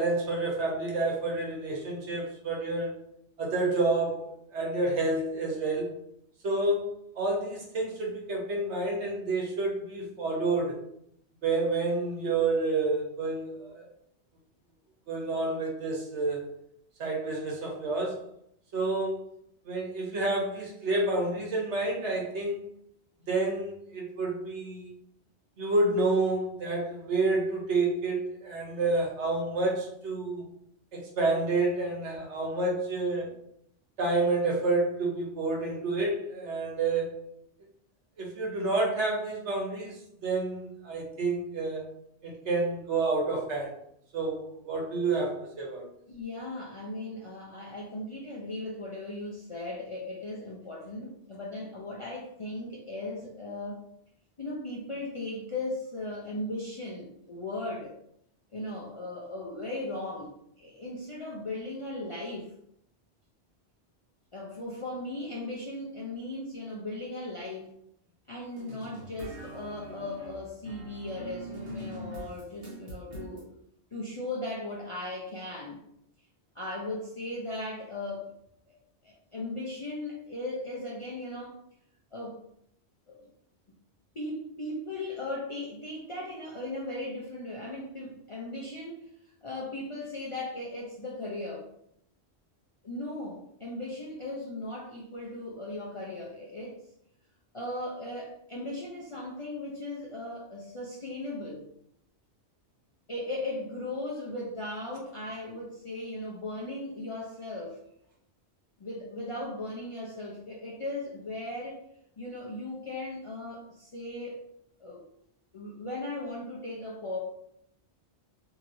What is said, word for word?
balance for your family life, for your relationships, for your other job, and your health as well. So all these things should be kept in mind, and they should be followed when, when you're uh, going uh, going on with this uh, side business of yours. So when if you have these clear boundaries in mind, I think then it would be you would know that where to take it and uh, how much to expand it and uh, how much uh, time and effort to be poured into it. And uh, if you do not have these boundaries, then I think uh, it can go out of hand. So, what do you have to say about this? Yeah, I mean, uh, I, I completely agree with whatever you said. It, it is important. But then what I think is, uh, you know, people take this uh, ambition word, you know, uh, uh, very wrong. Instead of building a life, uh, for, for me, ambition uh, means, you know, building a life and not just a, a, a C V, a resume, or just, you know, to to show that what I can. I would say that uh, ambition is, is again, you know, uh, pe- people uh, take, take that in a, in a very different way. I mean, pe- ambition, uh, people say that i- it's the career. No, ambition is not equal to uh, your career. It's uh, uh, ambition is something which is uh, sustainable. It, it, it grows without, I would say, you know, burning yourself, with without burning yourself. I- it is where, you know, you can uh, say, uh, when I want to take a pop,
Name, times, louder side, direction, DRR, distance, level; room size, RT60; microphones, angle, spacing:
voice 1, 0.0-3.0 3.4-5.9 6.4-10.8 11.4-13.9 15.1-16.5 17.0-18.2 18.7-19.2 19.6-22.6 23.3-24.9 25.6-30.4 30.9-33.3 34.0-37.3 38.2-41.9 42.2-43.7 44.1-45.8, right 2 dB, 80° right, -1 dB, 1.2 m, -29 dB
voice 2, 46.1-53.8 54.4-57.9 58.5-62.5 64.3-67.7 68.3-73.5 73.9-75.8 76.5-78.3 78.7-78.8 79.0-81.6 82.1-82.4 83.1-83.3 84.1-89.1 89.4-91.7 92.8-96.8 97.5-101.7 103.1-107.8 108.8-111.9 112.2-114.4 114.8-115.0 115.5-117.2, left 2 dB, 45° left, -5 dB, 0.4 m, -37 dB
sound 1, 68.6-73.4, right 2 dB, 60° right, 1.1 m, -43 dB
2.9 x 2.8 x 2.6 m, 0.73 s
omnidirectional pair, 1.2 m